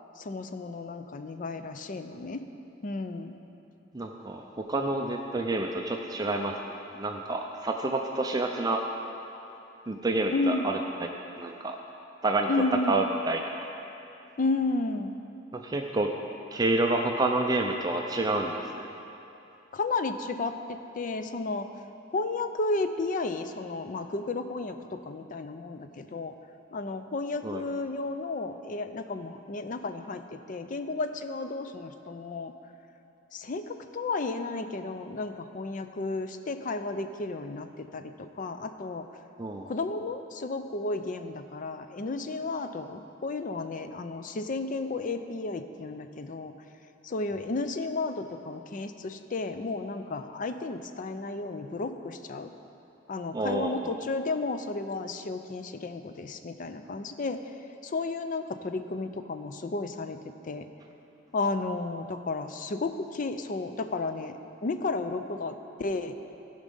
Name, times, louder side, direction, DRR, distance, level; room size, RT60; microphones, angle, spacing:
voice 1, 0.2-2.4 2.8-3.3 10.3-10.7 12.5-13.0 14.4-15.2 19.7-21.7 22.1-26.3 26.7-32.5 33.3-39.1 39.6-46.5 47.0-52.5 53.1-57.4 57.8-60.2 60.4-60.7 61.3-66.1, left 3 dB, 45° left, 9 dB, 0.4 m, -33 dB
voice 2, 3.9-6.6 6.9-8.8 9.9-11.1 11.4-11.8 12.2-12.5 12.9-13.4 15.5-16.1 16.5-18.7 27.4-27.6 39.4-39.7 53.3-53.9, right 2 dB, 20° right, 2 dB, 0.4 m, -28 dB
15.5 x 5.2 x 5.4 m, 2.9 s
head